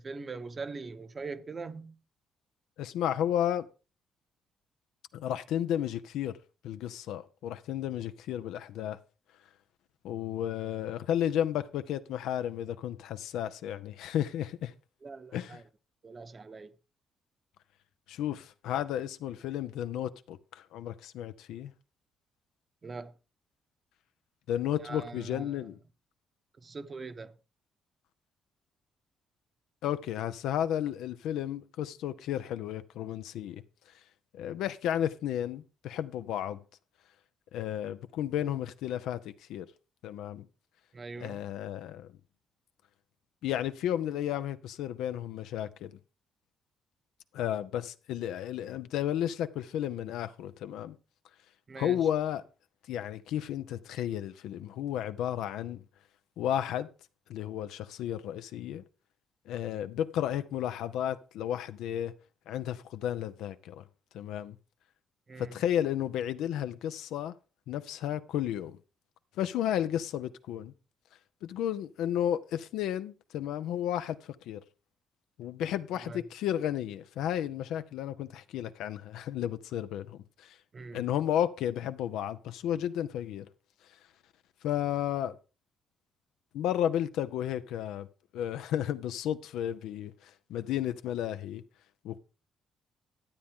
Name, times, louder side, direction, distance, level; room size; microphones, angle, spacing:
voice 1, 0.0-2.0 15.0-15.6 16.0-16.7 22.8-23.1 24.8-25.6 26.6-27.3 40.9-41.4 51.7-52.0 65.3-65.6 75.9-76.2 80.7-81.0, right 4 dB, 35° right, 0.8 m, -42 dB
voice 2, 2.8-3.7 5.1-6.3 6.6-9.0 10.0-14.7 15.3-15.6 18.1-21.7 24.5-25.8 29.8-33.6 34.3-36.6 37.5-39.7 40.0-40.5 41.2-42.1 43.4-45.9 47.3-51.0 51.8-52.4 52.9-55.8 56.4-56.9 57.3-58.8 59.5-62.1 62.5-63.8 64.1-64.6 65.4-67.3 67.7-68.8 69.4-70.7 71.4-74.2 74.5-74.6 75.4-80.5 80.9-83.5 84.6-85.4 86.5-88.1 88.3-91.6 92.0-92.2, left 10 dB, 90° left, 0.6 m, -33 dB
12.0 x 8.6 x 3.7 m
cardioid pair, 90°, 0 cm